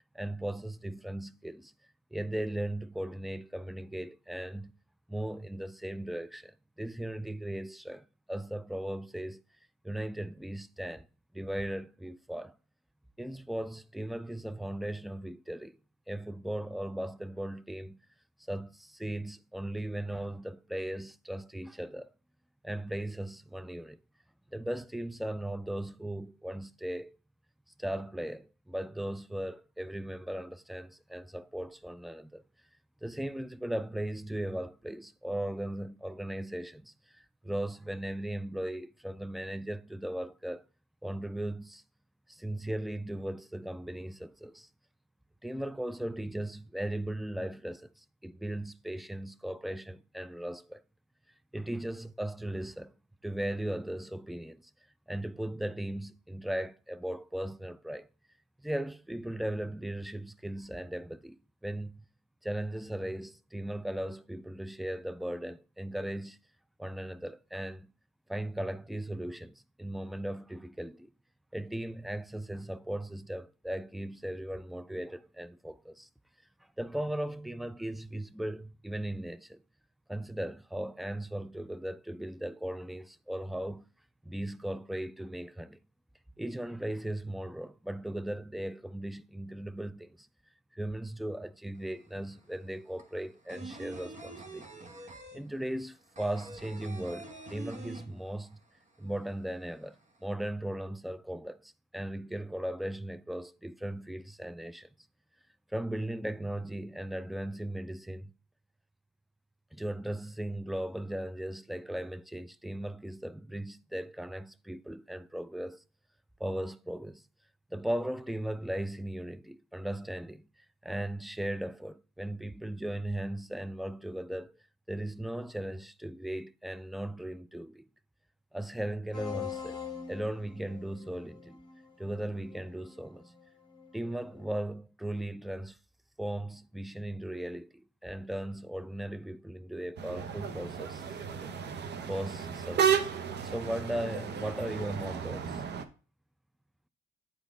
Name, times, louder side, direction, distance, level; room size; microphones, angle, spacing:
voice 1, 0.1-1.7 2.1-4.7 5.1-9.4 9.8-11.1 11.3-12.6 13.2-15.8 16.1-18.0 18.5-22.1 22.6-24.0 24.5-27.2 27.8-32.4 33.0-40.6 41.0-41.8 42.3-44.7 45.4-50.8 51.5-52.9 53.2-54.7 55.1-58.1 58.6-62.1 62.4-66.4 66.8-67.9 68.3-71.1 71.5-76.1 76.8-79.6 80.1-83.9 84.2-85.8 86.4-90.3 90.7-94.8 95.3-98.6 99.0-104.9 105.7-108.3 109.7-115.8 116.4-117.2 117.7-120.5 120.8-124.5 124.9-127.9 128.5-129.8 130.1-131.6 132.0-133.3 133.9-135.8 136.2-141.0 141.4-141.5 142.1-143.1 143.4-145.6, right 1 dB, ahead, 0.3 m, -37 dB
sound 1, 91.8-91.9 92.1-98.7 99.0-99.1 99.4-100.2, right 2 dB, 35° right, 1.3 m, -45 dB
sound 2, 129.1-134.5, left 8 dB, 20° left, 1.8 m, -44 dB
sound 3, 140.0-145.8, right 7 dB, 60° right, 0.8 m, -33 dB
9.0 x 4.0 x 3.6 m
cardioid pair, 90°, 20 cm